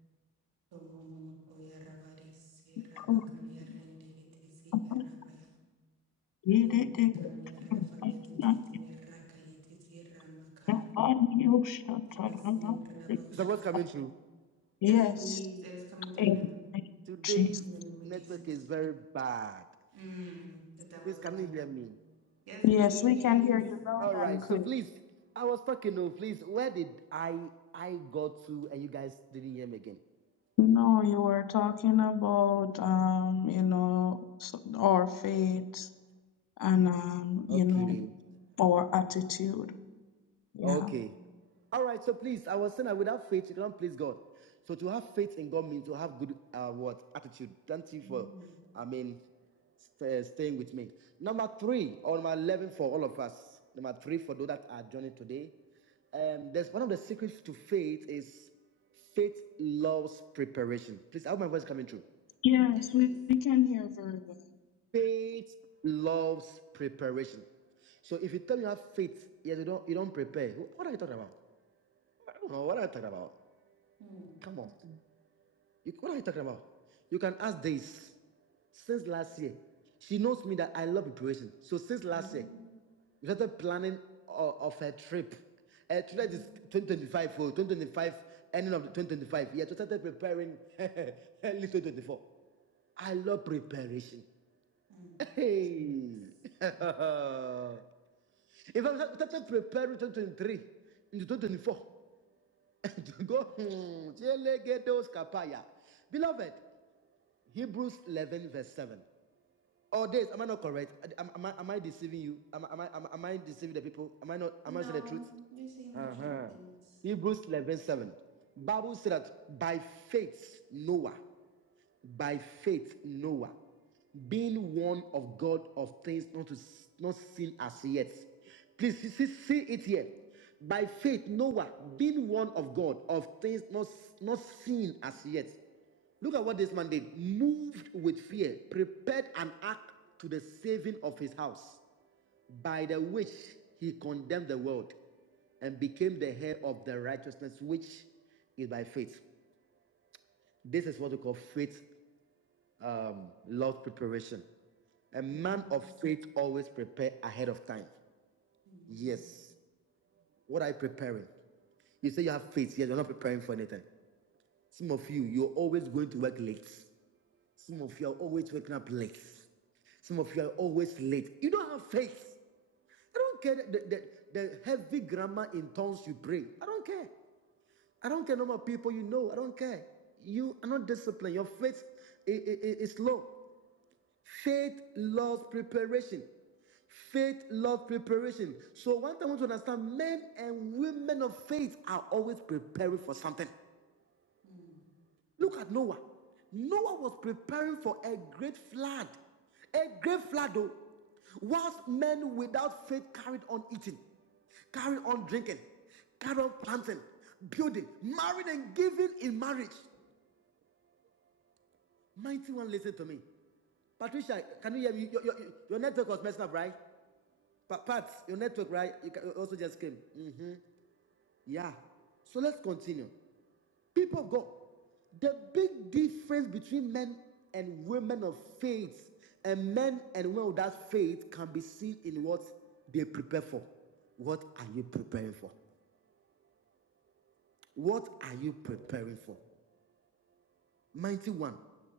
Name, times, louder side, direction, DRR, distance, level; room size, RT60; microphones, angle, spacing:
voice 1, 0.7-5.5 6.5-10.9 12.1-13.6 13.9-14.0 14.8-16.6 17.6-18.6 19.9-21.8 22.5-23.6 48.0-48.6 62.7-63.1 74.0-74.4 82.1-82.5 86.1-86.4 94.9-95.2 98.6-99.0 114.7-117.0 155.3-155.6 158.7-159.2 194.4-194.8 238.7-238.8, right 2 dB, 65° right, 0 dB, 3.7 m, -48 dB
voice 2, 2.8-3.2 4.9-5.0 6.4-7.3 7.7-8.1 8.4-8.6 10.7-12.8 14.8-15.1 16.2-16.4 17.2-17.5 22.6-24.7 30.6-35.9 36.6-38.1 38.6-39.8 40.5-40.9 62.4-64.3, left 10 dB, 55° left, 15 dB, 0.8 m, -27 dB
voice 3, 13.4-14.1 16.2-16.5 17.1-17.6 18.0-19.6 21.1-21.9 24.0-24.9 25.4-30.0 37.5-38.1 40.6-41.1 41.7-44.2 44.7-47.0 47.3-48.3 48.7-49.2 50.0-50.9 51.2-53.4 53.8-55.5 56.1-58.5 59.2-59.3 59.6-62.0 64.9-65.4 65.8-67.4 67.9-69.1 69.4-71.3 72.4-73.3 74.4-75.0 76.0-76.6 77.1-78.1 78.7-79.5 80.0-82.4 83.2-84.0 84.3-85.2 85.9-86.4 86.7-88.1 88.5-91.1 91.4-92.2 93.0-94.2 95.2-96.3 96.6-97.8 98.5-100.6 101.1-101.8 102.8-106.5 107.6-109.0 109.9-115.0 115.9-116.6 117.0-118.1 118.6-119.2 119.5-121.2 122.0-123.5 124.1-130.1 130.4-135.4 136.2-139.8 140.2-141.8 142.5-143.5 143.8-144.8 145.6-148.0 148.6-149.2 150.6-151.8 152.8-154.4 155.1-157.9 158.9-159.5 160.5-161.3 162.0-163.8 164.7-166.8 167.6-169.3 170.0-172.2 173.1-174.0 174.3-177.1 178.0-179.8 180.2-181.8 182.3-183.2 184.3-186.2 186.9-193.5 195.4-196.0 196.5-199.1 199.7-200.7 201.3-204.0 204.5-205.6 205.9-207.0 207.5-209.8 212.2-213.2 214.0-216.7 217.7-220.6 221.5-221.8 222.3-223.1 224.0-224.5 225.2-227.2 227.5-228.9 229.4-232.4 232.9-233.6 234.2-235.5 237.8-239.4 240.9-241.6, right 8 dB, 30° right, 15 dB, 0.4 m, -35 dB
15.0 x 10.0 x 5.6 m, 1.3 s
hypercardioid pair, 50°, 39 cm